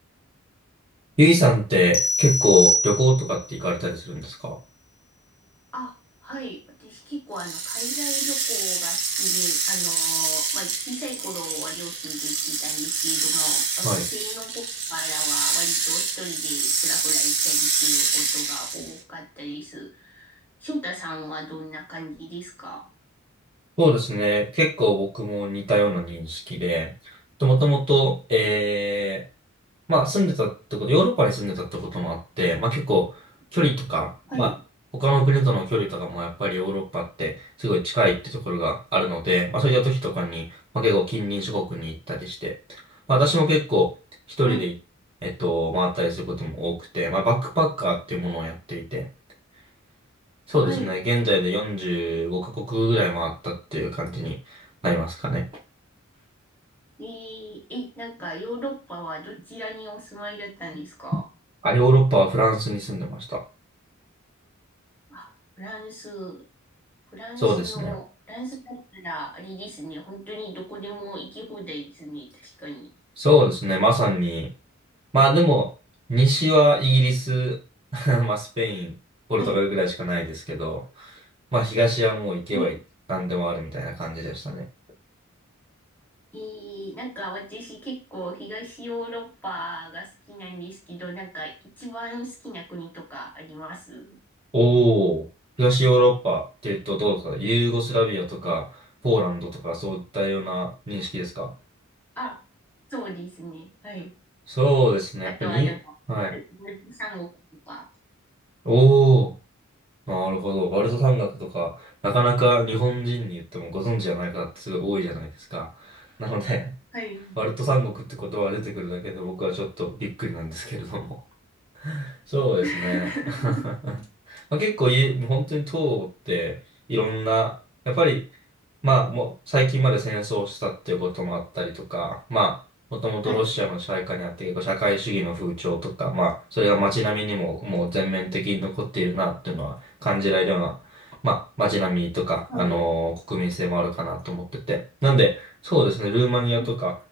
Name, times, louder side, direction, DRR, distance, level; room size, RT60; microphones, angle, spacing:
voice 1, 1.2-4.6 13.8-14.0 23.8-26.9 27.4-29.2 29.9-33.1 33.5-34.1 34.4-34.5 34.9-37.3 37.6-40.5 40.7-42.5 43.1-43.9 44.4-44.7 45.2-49.1 50.5-54.4 54.8-55.4 61.6-63.4 67.4-67.9 73.2-74.5 75.1-75.7 76.1-77.5 77.9-78.9 79.3-81.1 81.5-82.7 83.1-84.6 94.5-95.2 95.6-98.6 99.0-101.5 104.5-105.7 106.1-106.3 108.6-109.3 110.1-111.7 112.0-115.7 116.2-116.7 117.4-121.1 121.8-123.9 124.3-126.6 126.9-127.5 127.9-128.2 128.8-132.6 132.9-140.7 141.2-146.9, right 1 dB, 25° right, -4 dB, 0.7 m, -23 dB
sound 1, 1.9-3.5, equal, 30° left, 0.3 m, -23 dB
voice 2, 6.2-22.9 28.0-28.2 34.3-34.5 44.4-44.6 50.6-50.9 57.0-61.2 65.1-66.4 67.1-72.9 79.4-79.6 82.5-82.8 86.3-94.2 98.4-98.5 102.2-102.4 102.9-104.2 105.2-105.8 106.2-107.9 116.9-117.4 122.6-123.7 133.2-133.4 137.6-137.7 142.5-142.8 146.6-146.7, right 1 dB, 10° left, -2 dB, 0.8 m, -36 dB
sound 2, 7.4-19.0, right 5 dB, 55° right, 0.4 m, -25 dB
2.8 x 2.6 x 2.3 m, 0.31 s
head